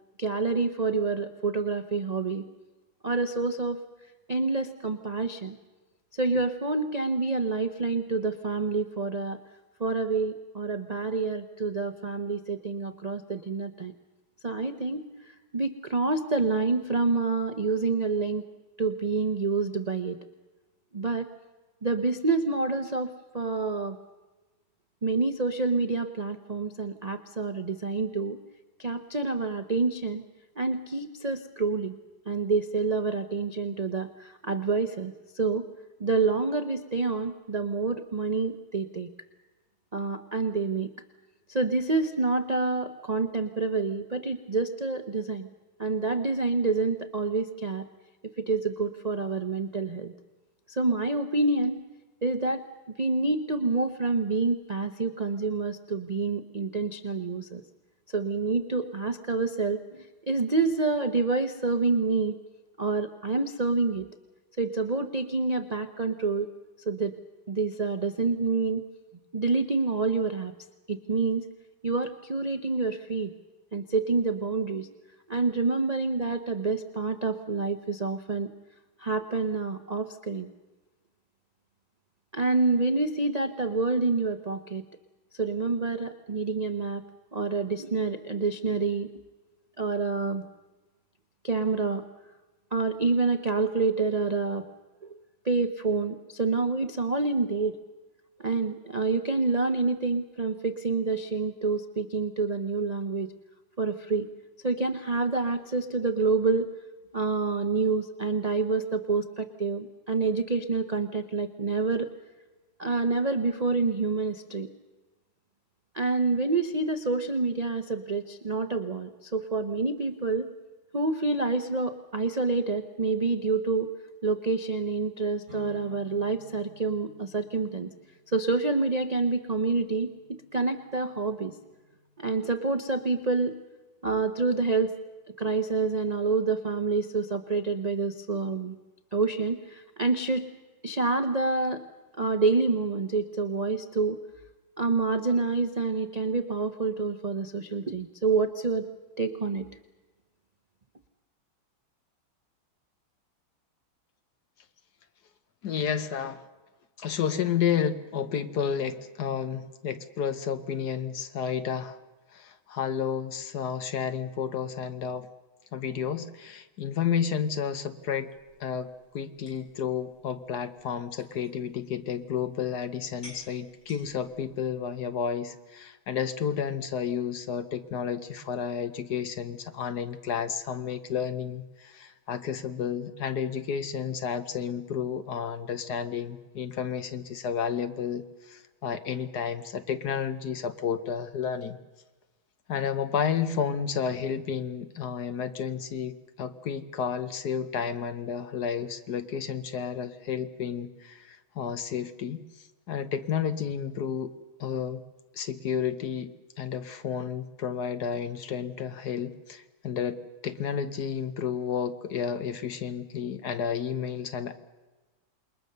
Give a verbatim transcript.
gallery for your photography hobby or a source of endless compassion. So your phone can be a lifeline to the family for a far away or a barrier to the family sitting across the dinner time. So I think we cross the line from uh, using a link to being used by it. But the business models of uh, many social media platforms and apps are designed to capture our attention and keeps us scrolling, and they sell our attention to the advisors. So the longer we stay on, the more money they take uh, and they make. So this is not a contemporary, but it's just a design, and that design doesn't always care if it is good for our mental health. So my opinion is that we need to move from being passive consumers to being intentional users. So we need to ask ourselves, is this a device serving me or I am serving it? So it's about taking a back control so that this uh, doesn't mean deleting all your apps. It means you are curating your feed and setting the boundaries and remembering that the best part of life is often happen uh, off screen. And when you see that the world in your pocket, so remember needing a map or a dictionary, a dictionary or a camera or even a calculator or a pay phone. So now it's all in there. And uh, you can learn anything from fixing the sink to speaking to the new language for free. So you can have the access to the global uh, news and diverse the perspective and educational content like never uh, never before in human history. And when we see the social media as a bridge, not a wall, so for many people who feel isolo- isolated, maybe due to location, interest, or our life circum- uh, circumstance, so social media can be community. It connects the hobbies and supports the people uh, through the health crisis and allow the families to separated by this um, ocean and should share the uh, daily moments. It's a voice to uh, marginalized and it can be powerful tool for the social change. So what's your take on it? Yes, uh, social media help uh, people ex- um, express opinions. Uh, it uh, allows uh, sharing photos and uh, videos. Information uh, spread uh, quickly through uh, platforms. Uh, creativity get a global addition. So it gives uh, people a voice. And uh, students uh, use uh, technology for uh, education, online class. Some make learning accessible and education apps improve uh, understanding information is available uh, anytime so technology support uh, learning and uh, mobile phones uh, help in uh, emergency a quick call save time and uh, lives location share uh, help in uh, safety and technology improve uh, security and a phone provide uh, instant uh, help and the technology improve work yeah, efficiently and uh, emails and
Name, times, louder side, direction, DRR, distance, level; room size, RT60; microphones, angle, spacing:
voice 1, 0.2-2.4 3.0-3.8 4.3-5.6 6.1-9.4 9.8-13.9 14.4-18.4 18.8-20.2 20.9-21.3 21.8-24.0 25.0-28.4 28.8-30.2 30.6-31.9 32.3-35.7 36.0-39.1 39.9-40.9 41.5-45.5 45.8-47.9 48.4-50.1 50.7-51.8 52.2-52.6 53.0-57.6 58.1-62.3 62.8-64.1 64.6-66.5 66.9-67.1 67.5-68.8 69.3-70.5 70.9-71.5 71.8-73.3 73.7-74.9 75.3-78.5 79.0-80.5 82.3-84.8 85.4-87.0 87.3-89.1 89.8-90.4 91.4-92.0 92.7-94.6 95.0-95.2 95.4-97.8 98.4-103.3 103.8-104.3 104.6-106.7 107.1-112.1 112.8-114.7 115.9-120.5 120.9-123.9 124.2-127.9 128.3-130.1 130.5-131.5 132.2-133.6 134.0-134.9 135.4-138.7 139.1-140.5 140.8-141.8 142.2-144.2 144.8-148.9 149.2-149.6, right 3 dB, 80° right, 7 dB, 0.3 m, -27 dB
sound 1, 125.5-133.2, left 3 dB, 20° right, 8.3 m, -55 dB
voice 2, 155.6-156.4 157.0-162.0 162.3-165.3 165.7-168.3 168.6-191.8 192.7-204.3 204.6-205.0 205.3-214.6, left 7 dB, 60° left, 10 dB, 1.4 m, -31 dB
sound 2, 167.7-174.7, equal, 35° left, 5.8 m, -56 dB
28.0 x 21.0 x 6.7 m, 1.2 s
omnidirectional pair, 2.2 m